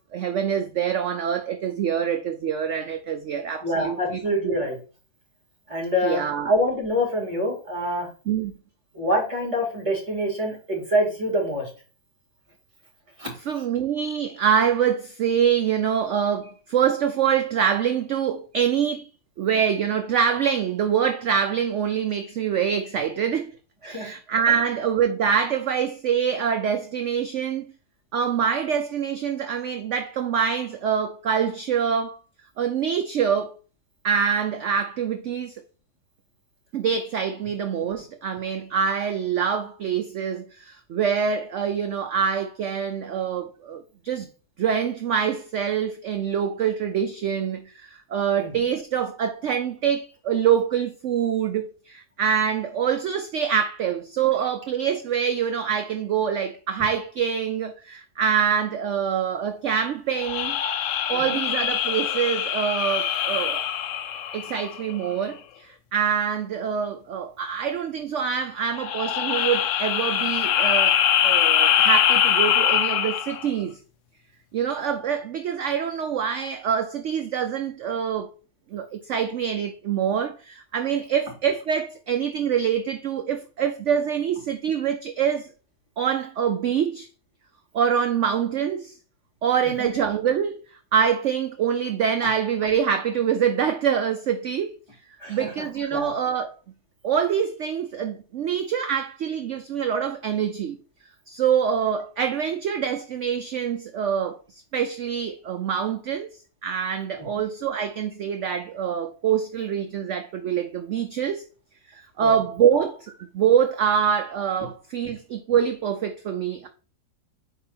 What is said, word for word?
Heaven is there on earth. It is here, it is here, and it is here. Yeah, Absolutely absolutely true. right. And uh, Yeah. I want to know from you, uh, Mm. what kind of destination excites you the most? For me, I would say, you know, uh, first of all, traveling to anywhere, you know, traveling, the word traveling only makes me very excited. And with that, if I say a destination, uh, my destinations, I mean, that combines uh, culture, uh, nature, and activities, they excite me the most. I mean, I love places where, uh, you know, I can uh, uh, just drench myself in local tradition, uh, taste of authentic uh, local food, and also stay active. So a place where, you know, I can go like hiking and uh, uh, camping, all these other places uh, uh, excites me more. And uh, uh, I don't think so i'm i'm a person who would ever be uh, uh, happy to go to any of the cities, you know, uh, uh, because I don't know why uh, cities doesn't uh, excite me anymore. I mean, if if it's anything related to, if if there's any city which is on a beach or on mountains or in a jungle, I think only then I'll be very happy to visit that uh, city. Because, you know, Yeah. uh, all these things, uh, nature actually gives me a lot of energy. So uh, adventure destinations, uh, especially uh, mountains, and also I can say that uh, coastal regions, that could be like the beaches, Yeah. uh, both both are uh, feels equally perfect for me.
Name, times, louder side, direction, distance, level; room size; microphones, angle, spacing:
voice 1, 0.1-4.6 6.0-6.5 8.3-8.5 13.5-19.1 19.4-23.6 23.8-27.6 28.1-32.2 32.6-33.6 34.0-35.6 36.7-44.3 44.6-60.6 61.1-63.6 64.3-73.8 74.5-78.3 78.7-85.5 86.0-87.1 87.7-89.0 89.4-90.6 90.9-94.7 95.3-96.5 97.0-100.8 101.3-111.4 111.9-116.7, right 8 dB, 75° right, 0.7 m, -25 dB
voice 2, 3.6-4.8 5.7-8.1 8.9-11.7 13.2-13.3 23.8-24.1 48.4-48.5 61.1-61.4 89.8-89.9 95.2-95.5 95.9-96.1 112.2-112.4, equal, 20° right, 2.1 m, -26 dB
monster exhaling, 60.1-64.9 68.7-73.5, left 10 dB, 70° left, 0.7 m, -23 dB
4.9 x 3.7 x 5.6 m
omnidirectional pair, 1.8 m